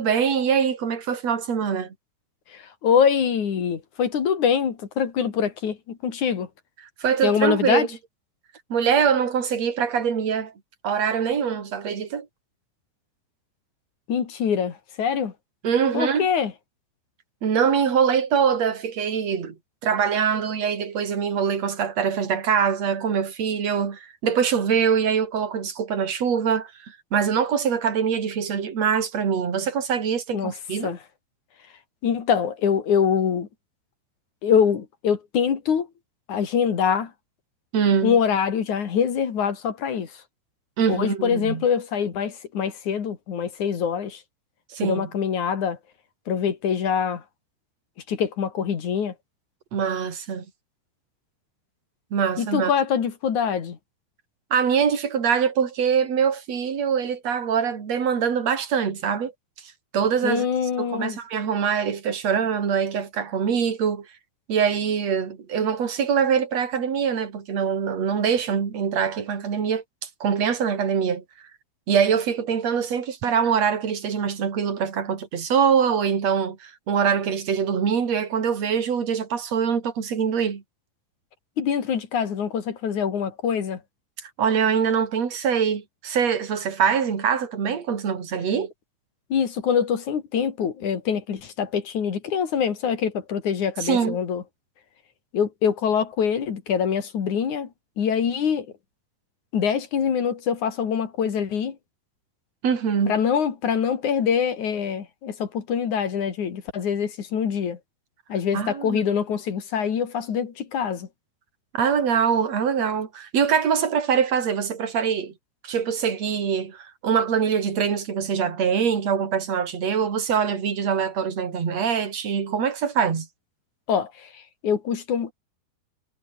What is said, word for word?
Bem, e aí, como é que foi o final de semana? Oi, foi tudo bem, tô tranquilo por aqui. E contigo? Foi Tem tudo alguma tranquilo. novidade? Mulher, eu não consegui ir pra academia horário nenhum, você acredita? Mentira, sério? Por Uhum. quê? Não me enrolei toda, fiquei trabalhando e aí depois eu me enrolei com as ca- tarefas da casa, com meu filho. Depois choveu e aí eu coloco desculpa na chuva, mas eu não consigo academia, é difícil demais pra mim. Você consegue isso? Tem conseguido? Nossa. Então, eu eu eu eu tento agendar um Hum. horário já reservado só para isso. Hoje, por exemplo, Uhum. eu saí mais ce mais cedo, umas seis horas, fui dar uma Sim, caminhada, aproveitei já estiquei com uma corridinha. massa, E massa, tu, qual é a massa. tua dificuldade? A minha dificuldade é porque meu filho, ele tá agora demandando bastante, sabe? Todas as vezes que eu começo Hum, a me arrumar, ele fica chorando, aí quer ficar comigo. E aí eu não consigo levar ele pra academia, né? Porque não, não, não deixam entrar aqui com a academia, com criança na academia. E aí eu fico tentando sempre esperar um horário que ele esteja mais tranquilo pra ficar com outra pessoa, ou então um horário que ele esteja dormindo, e aí quando eu vejo, o dia já passou e eu não tô conseguindo ir. e dentro de casa, tu não consegue fazer alguma coisa? Olha, eu ainda não pensei. Você, você faz em casa também, quando você não consegue ir? Isso, quando eu tô sem tempo, eu tenho aqueles tapetinho de criança mesmo, sabe aquele para proteger a cabeça Sim. quando eu eu coloco ele, que é da minha sobrinha, e aí em dez, quinze minutos eu faço alguma coisa ali, para Uhum. não para não perder, eh, essa oportunidade, né, de de fazer exercício no dia. Às vezes tá Ah, corrido, eu não consigo sair, eu faço dentro de casa. ah, legal, ah, legal. E o que é que você prefere fazer? Você prefere, tipo, seguir uma planilha de treinos que você já tem, que algum personal te deu, ou você olha vídeos aleatórios na internet? Como é que você faz? Ó, eu costumo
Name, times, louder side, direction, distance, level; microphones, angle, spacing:
voice 1, 0.0-1.9 7.0-7.9 8.7-10.5 10.8-12.3 15.6-16.3 17.4-19.5 19.8-31.0 37.7-38.2 40.8-41.6 44.7-45.1 49.7-50.5 52.1-52.7 54.5-59.3 59.9-60.5 60.8-64.1 64.5-71.2 71.9-80.6 84.2-88.7 93.8-94.2 102.6-103.2 108.5-109.0 111.7-115.3 115.6-123.3, right 7 dB, 40° right, 4.1 m, -23 dB
voice 2, 2.5-6.5 7.2-7.9 14.1-15.3 15.9-16.5 30.3-31.0 32.0-33.5 34.4-35.9 36.3-37.1 38.0-40.2 40.9-44.2 44.8-45.8 46.3-47.2 48.1-49.2 52.4-53.8 60.2-61.2 81.6-83.8 89.3-94.4 95.3-98.7 99.5-101.8 103.1-107.8 108.3-111.1 123.9-125.3, left 7 dB, 45° left, 3.5 m, -24 dB
omnidirectional pair, 5.4 m